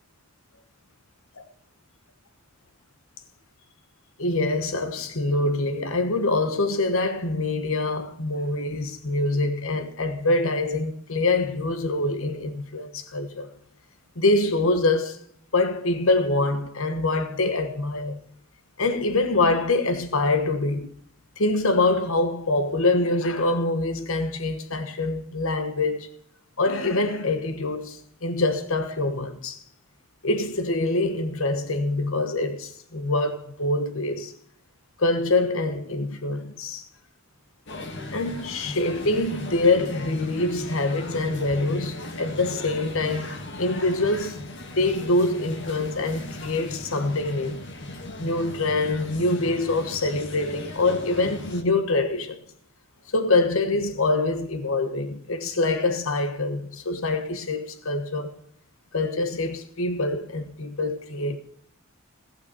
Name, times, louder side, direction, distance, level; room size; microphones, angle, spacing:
voice 1, 4.2-13.5 14.2-15.2 15.5-18.2 18.8-20.9 21.4-26.1 26.6-29.6 30.2-34.3 35.0-36.8 38.1-44.4 44.7-47.6 48.2-52.4 53.1-58.3 58.9-61.4, left 2 dB, 70° left, 1.2 m, -25 dB
sound 1, 37.7-51.6, left 1 dB, 55° left, 1.8 m, -37 dB
17.0 x 5.9 x 6.9 m
head